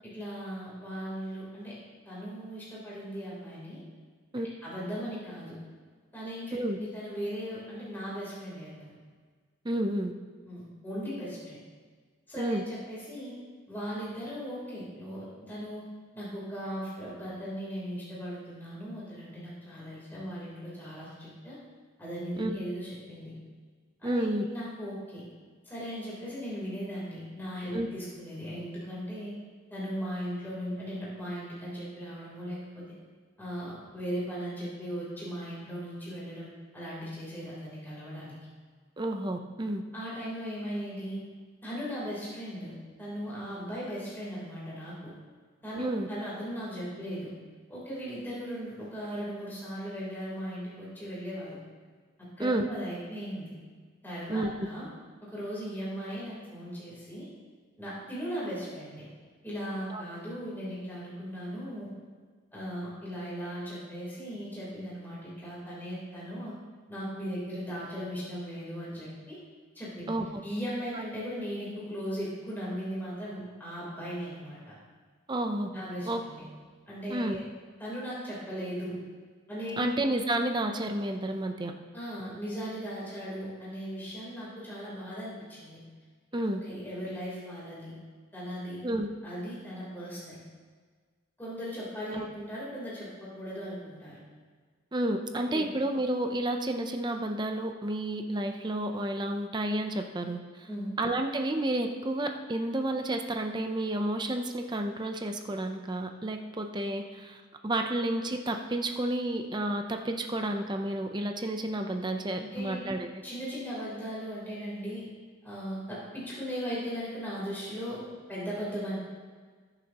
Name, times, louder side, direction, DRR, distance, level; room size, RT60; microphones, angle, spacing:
voice 1, 0.0-1.7 2.0-3.8 4.6-5.6 6.1-8.9 10.5-11.6 12.3-13.3 13.7-15.8 16.1-21.6 22.0-23.3 24.0-25.2 25.6-29.3 29.7-32.8 33.4-36.5 36.7-38.4 39.9-41.2 41.6-42.7 43.0-45.1 45.6-47.3 47.7-51.6 52.4-53.6 54.0-54.9 55.2-57.3 57.8-59.1 59.4-61.9 62.5-66.5 66.9-69.4 69.7-70.1 70.4-74.7 75.7-76.4 76.9-77.4 77.8-79.0 79.5-79.8 81.9-85.8 86.6-87.9 88.3-88.8 89.2-90.3 91.4-94.2 95.5-95.6 100.7-100.9 112.4-112.8 113.2-115.0 115.4-118.0 118.3-118.9, equal, 10° left, -8 dB, 3.5 m, -38 dB
voice 2, 9.6-10.1 12.4-12.6 22.4-22.5 24.0-24.5 27.7-27.9 39.0-39.8 45.8-46.1 52.4-52.6 54.3-54.5 59.9-60.0 70.1-70.4 75.3-76.2 77.1-77.4 79.8-81.7 86.3-86.6 88.8-89.1 92.1-92.3 94.9-100.7 101.0-113.1, right 1 dB, 20° right, 5 dB, 0.6 m, -31 dB
19.5 x 6.9 x 2.9 m, 1.5 s
head